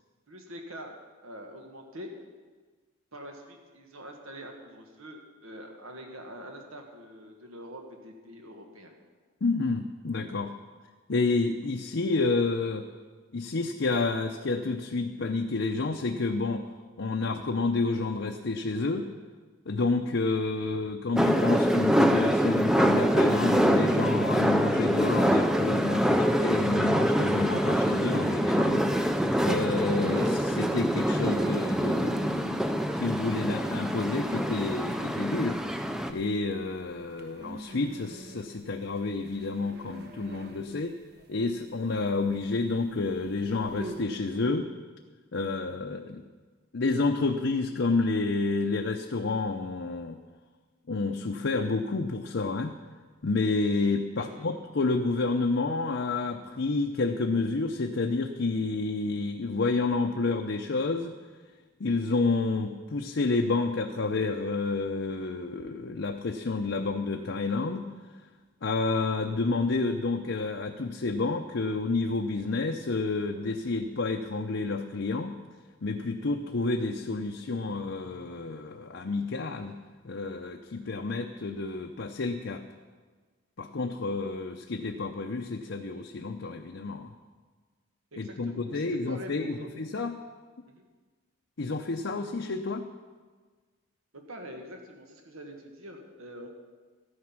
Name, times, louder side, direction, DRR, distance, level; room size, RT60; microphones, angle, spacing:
voice 1, 0.3-0.9 1.2-2.1 3.1-8.9 54.1-54.5 88.1-89.7 90.7-90.9 94.1-96.5, equal, 90° right, 3 dB, 1.6 m, -44 dB
voice 2, 9.4-10.5 11.1-12.9 13.3-16.7 17.0-19.1 19.7-28.9 29.4-35.8 36.1-41.0 41.3-44.7 45.3-46.2 46.7-50.2 50.9-52.7 53.2-61.2 61.8-67.9 68.6-75.4 75.8-79.8 80.0-82.6 83.6-87.1 88.2-90.2 91.6-92.9, left 3 dB, 60° left, 3 dB, 0.6 m, -29 dB
sound 1, 21.2-36.1, equal, ahead, 0.4 m, -25 dB
sound 2, 26.3-44.0, right 2 dB, 50° right, 0.9 m, -46 dB
13.5 x 9.5 x 6.0 m, 1.4 s
head